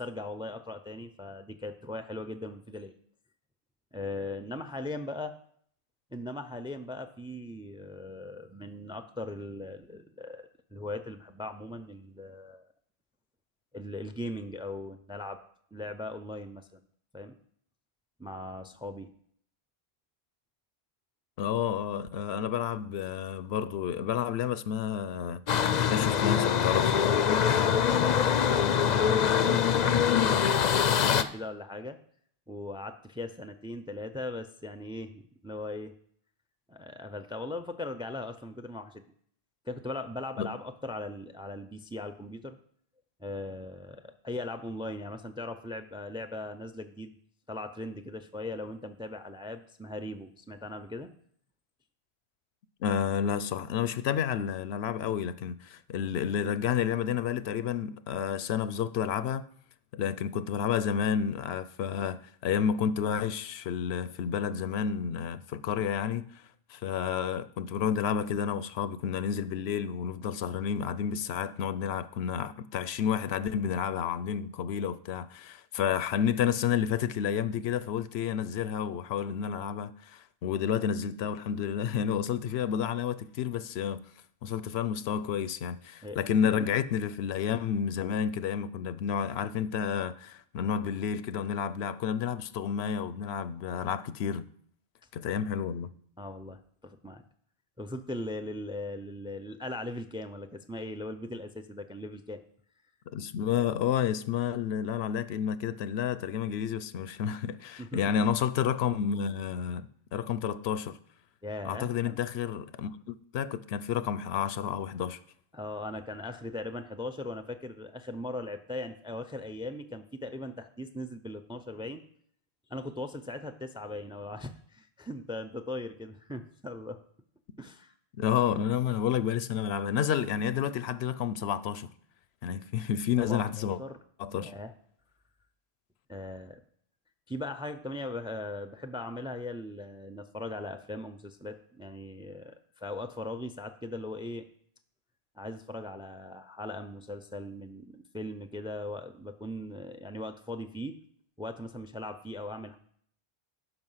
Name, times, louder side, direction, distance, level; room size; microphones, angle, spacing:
voice 1, 0.0-2.9 3.9-5.4 6.1-12.6 13.7-15.4 15.7-16.8 17.1-17.4 18.2-19.1 27.6-32.0 32.5-35.9 36.7-39.0 39.7-42.6 43.2-47.2 47.5-51.1 86.0-86.2 86.6-86.8 96.2-97.2 97.8-102.4 107.8-108.0 111.4-112.2 115.5-122.0 122.7-127.0 127.6-127.9 133.2-134.0 134.4-134.7 136.1-136.6 137.3-144.5 145.4-151.0 151.4-152.8, left 2 dB, 10° right, 0.4 m, -39 dB
voice 2, 21.4-25.4 25.8-27.1 40.4-40.5 52.8-59.4 59.9-66.3 66.7-84.0 84.4-94.5 95.1-95.9 103.1-111.0 111.6-115.2 128.2-131.9 132.4-133.8 134.2-134.5, left 8 dB, 85° left, 0.8 m, -30 dB
sound 1, 25.5-31.2, left 8 dB, 55° left, 0.5 m, -24 dB
12.5 x 5.3 x 5.6 m
omnidirectional pair, 1.1 m